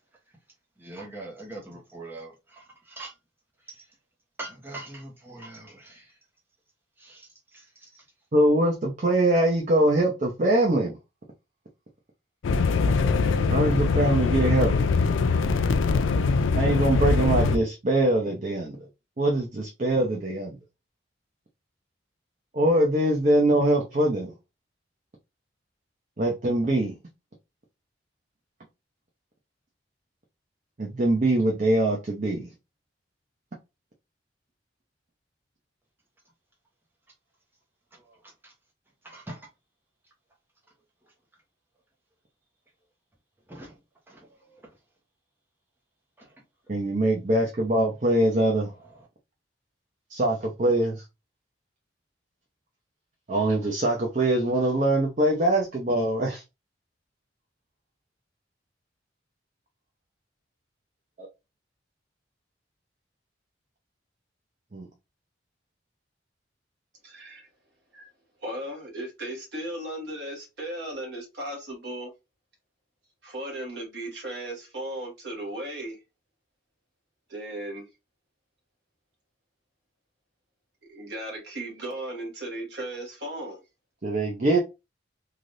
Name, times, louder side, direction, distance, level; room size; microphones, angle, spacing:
voice 1, 0.8-2.3 2.9-3.1 3.7-3.8 4.4-6.0 7.0-7.3 39.0-39.4 43.5-43.7 44.1-44.2, right 2 dB, 10° right, 0.8 m, -41 dB
voice 2, 8.3-11.0 13.5-14.8 16.6-18.8 19.2-20.6 22.5-24.3 26.2-27.0 30.8-32.5 46.7-48.7 50.1-51.0 53.3-56.4 61.2-61.3 64.7-64.9 84.0-84.6, right 1 dB, 40° right, 0.6 m, -23 dB
sound 1, 12.4-17.6, left 4 dB, 90° left, 0.4 m, -22 dB
voice 3, 67.0-67.5 67.9-68.1 68.4-72.1 73.2-76.0 77.3-77.9 80.9-83.6, right 1 dB, 60° right, 1.2 m, -36 dB
3.2 x 2.4 x 2.6 m
head